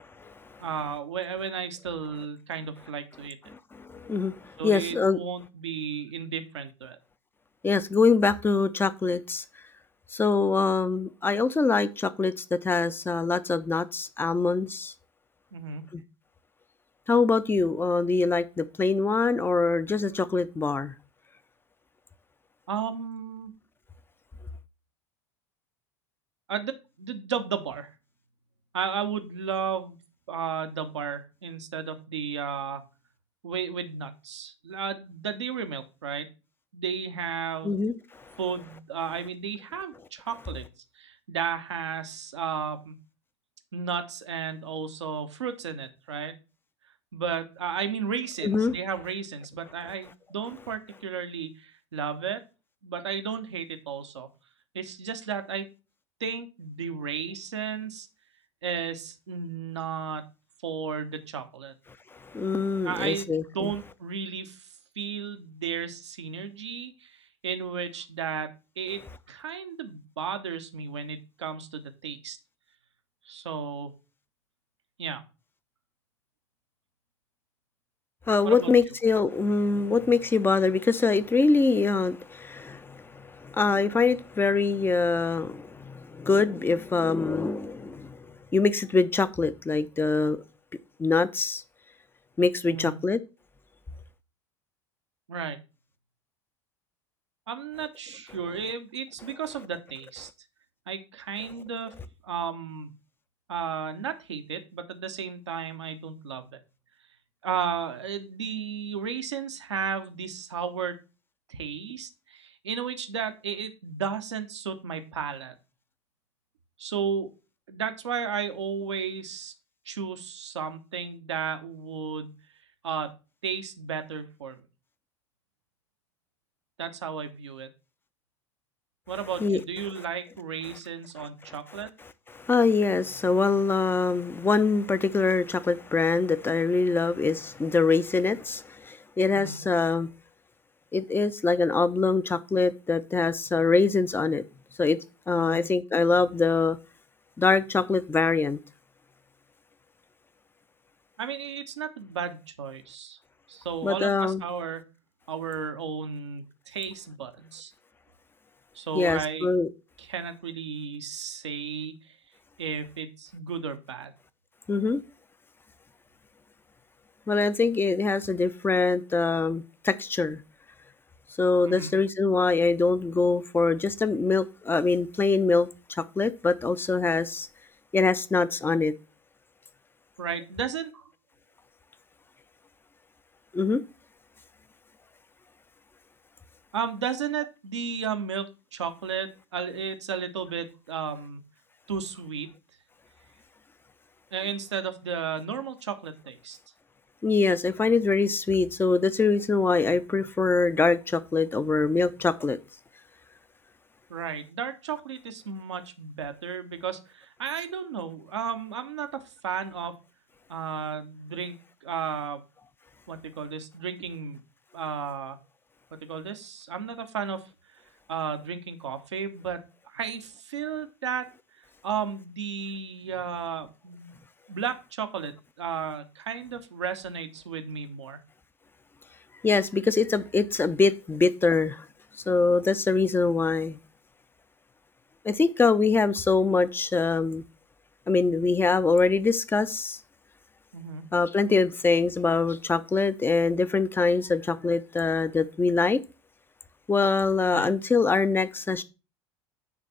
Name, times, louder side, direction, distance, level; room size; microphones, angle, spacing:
voice 1, 0.6-3.4 4.6-7.0 15.5-15.8 22.7-23.5 26.5-27.9 28.7-30.0 30.3-32.8 33.4-36.3 36.7-37.7 38.4-40.7 41.0-42.9 43.7-46.3 47.1-52.4 52.8-54.3 54.7-55.7 56.2-58.1 58.6-60.2 60.6-61.7 62.8-64.7 65.0-72.4 73.2-73.9 75.0-75.2 78.4-78.7 92.7-93.0 95.3-95.6 97.5-100.3 100.9-101.9 102.2-102.9 103.5-106.6 107.4-111.0 111.5-115.5 116.8-117.3 117.7-119.5 119.9-122.3 122.8-123.1 123.4-124.6 126.8-127.7 129.1-131.9 139.3-139.6 145.4-145.6 151.2-153.2 153.5-154.8 155.3-157.7 158.7-159.5 160.0-162.2 162.6-164.1 171.6-171.9 180.2-181.1 186.7-191.4 191.9-192.5 194.3-196.6 204.1-209.9 210.5-211.6 211.8-212.4 213.1-214.4 214.7-215.4 215.9-217.5 218.1-219.6 219.9-221.3 221.8-224.1 224.5-228.2 240.7-241.1 247.5-247.7, right 7 dB, 80° right, 1.0 m, -33 dB
voice 2, 3.5-5.2 7.6-9.4 10.1-14.9 15.9-16.0 17.1-20.9 37.6-37.9 48.4-48.7 62.3-63.7 78.3-88.2 88.5-90.4 91.0-91.6 92.4-93.2 129.4-129.6 131.2-131.3 132.3-140.1 140.9-144.4 144.8-145.0 145.3-146.8 147.4-148.6 153.8-154.4 158.9-159.7 164.7-165.0 167.3-170.4 171.4-177.5 177.9-178.9 183.5-183.8 197.2-202.6 229.4-231.8 232.1-233.8 235.2-237.4 238.1-240.0 241.1-246.0 246.9-248.8, left 4 dB, 15° left, 0.7 m, -24 dB
9.6 x 3.3 x 5.6 m
figure-of-eight pair, 75°, 15 cm